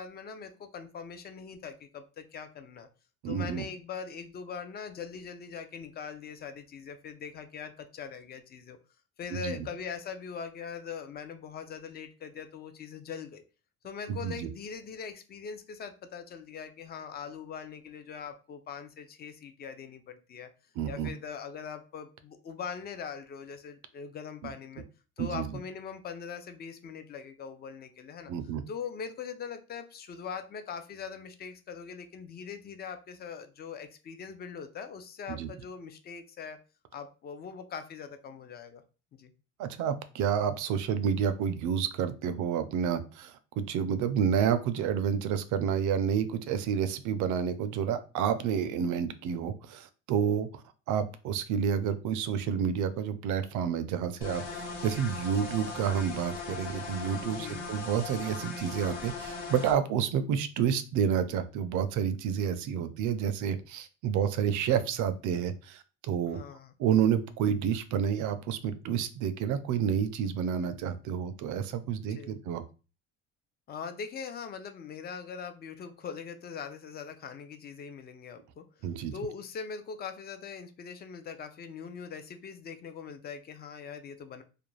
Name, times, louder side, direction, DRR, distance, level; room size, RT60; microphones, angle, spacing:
voice 1, 0.0-2.9 3.2-8.8 9.2-13.4 13.8-20.5 20.9-24.8 25.2-28.3 28.7-36.6 36.9-38.8 39.1-39.3 57.3-57.8 66.3-66.7 72.0-72.3 73.7-84.4, left 6 dB, 30° left, 8 dB, 0.4 m, -42 dB
voice 2, 3.2-3.6 9.3-9.6 14.1-14.5 20.8-21.1 24.4-24.5 25.2-25.5 28.3-28.6 35.3-35.5 39.6-50.6 50.9-66.4 66.8-72.6 78.8-79.1, right 8 dB, 60° right, 11 dB, 0.5 m, -29 dB
sound 1, 54.2-59.7, left 4 dB, 60° left, 1.0 m, -39 dB
2.4 x 2.1 x 3.1 m, 0.33 s
cardioid pair, 110°, 34 cm